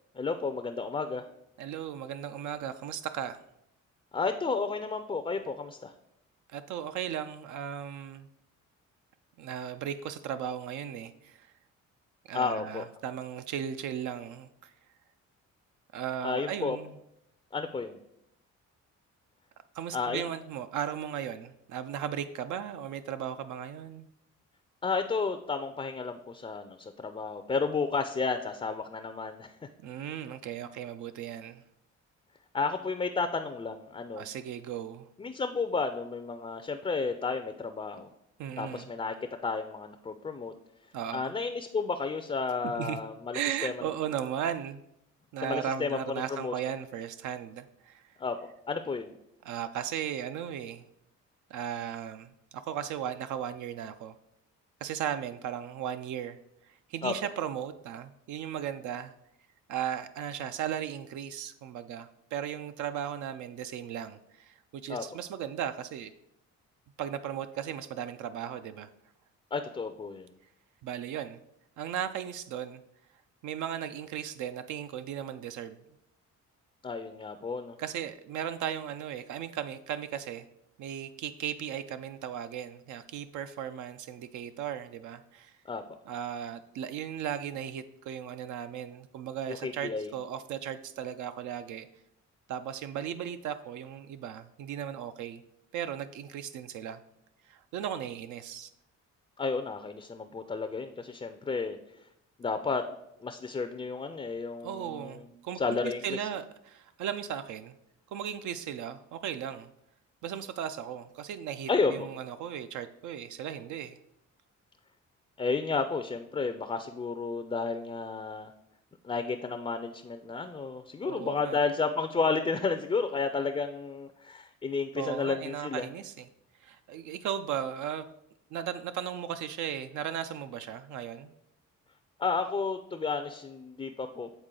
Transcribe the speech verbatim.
Hello po, magandang umaga. Hello, magandang umaga. Kamusta ka? Ah, ito okey naman po. Kayo po kamusta? Eto okey lang, um, na-break ko sa trabaho ngayon, eh. Ah, Ah, opo. tamang chill-chill lang. Ah, Ah, yun po. ayun, Ano po yun? kamusta Ah, ba yung yun ano mo, araw mo ngayon? Na naka-break ka ba o may trabaho ka ba ngayon? ah, ito tamang pahinga lang po sa ano, sa trabaho. Pero bukas 'yan sasabak na naman. Hmm, okey, okey, mabuti 'yan. Ah, ako po yung may tatanong lang, ano, Oh, sige, go. minsan po ba ano, may mga siyempre tayo may trabaho, tapos Mm, may nakikita tayong mga napro-promote. Ah, oo. naiinis po ba kayo sa mali sistema Oo naman, sa mali naram sistema po ng naranasan ko promotion? 'yan first hand. Opo, ano po yun? Ah, kasi ano, eh, um, ako kasi one naka one year na ako. Kasi sa'min parang one year. Hindi siya Opo, promote, ah, 'yun yung maganda. Ah, ano siya, salary increase kumbaga. Pero yung trabaho namin the same lang, which is mas opo. maganda kasi 'pag na-promote kasi mas madaming trabaho, 'di ba? Ay totoo po yun. Bale 'yun, ang nakakainis dun, may mga nag-increase din na tingin ko hindi naman deserve. Ah, yun nga po 'no. Kasi meron tayong ano, eh, I mean kami kami kasi may K KPI kaming tawagin, kaya Key Performance Indicator, 'di ba? Opo, At la yun lagi nahi-hit ko yung ano namin, kumbaga yung sa charts K P I. ko, off the charts talaga ako lagi. Tapos yung bali-balita ko, yung iba hindi naman okey, pero nag-increase din sila. Dun ako naiinis. Ay, oo, nakakainis naman po talaga yun kasi siyempre dapat mas deserve niyo yung ano, eh, yung Oo, kung mag-increase salary sila increase. alam mo sa'kin, kung mag-increase sila, okey lang, basta mas mataas ako. Kasi nahi-hit Ay, ko opo. yung ano ko, eh, chart ko, eh, sila hindi, eh. Eh, yun nga po siyempre baka siguro dahil nga nakikita ng management na ano, siguro Oo baka nga, dahil sa punctuality na lang siguro kaya talagang oo iniingrisan na nga, lang eh, din sila. nakakainis, eh. Ay ikaw ba, ah, nata natanong mo kasi siya, eh, naranasan mo ba siya ngayon? Ah, ako to be honest hindi pa po.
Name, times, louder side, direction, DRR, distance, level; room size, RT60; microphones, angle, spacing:
voice 1, 0.1-1.3 4.1-5.9 12.3-12.9 16.2-16.8 17.5-18.0 19.9-20.3 24.8-29.5 32.5-34.3 35.2-38.1 38.6-39.2 39.4-40.5 41.1-43.7 45.4-46.5 48.2-48.4 48.7-49.1 57.0-57.1 64.9-65.0 69.5-70.3 76.8-77.8 85.7-85.8 89.5-90.1 99.4-101.8 102.4-102.8 103.2-105.3 105.6-106.2 111.7-112.1 115.4-118.5 119.0-125.9 132.2-134.4, left 4 dB, 20° left, 8 dB, 0.4 m, -32 dB
voice 2, 1.6-3.4 6.5-8.3 9.4-11.5 12.3-14.7 15.9-17.0 19.7-24.1 29.8-31.6 34.2-35.1 38.4-38.9 40.9-41.2 42.8-43.0 43.3-44.8 45.3-48.1 49.4-50.9 51.5-54.1 54.8-56.4 56.7-59.1 59.7-66.1 67.0-68.9 70.8-71.4 71.8-72.8 73.4-75.8 77.8-80.5 80.8-85.5 86.1-91.9 92.5-95.4 95.7-97.0 97.5-98.7 104.6-107.7 108.1-109.7 110.2-114.0 121.0-121.6 125.0-126.3 126.6-128.1 128.5-131.3, right 9 dB, 75° right, 10 dB, 0.4 m, -36 dB
8.0 x 3.9 x 3.7 m, 0.80 s
cardioid pair, 90°, 30 cm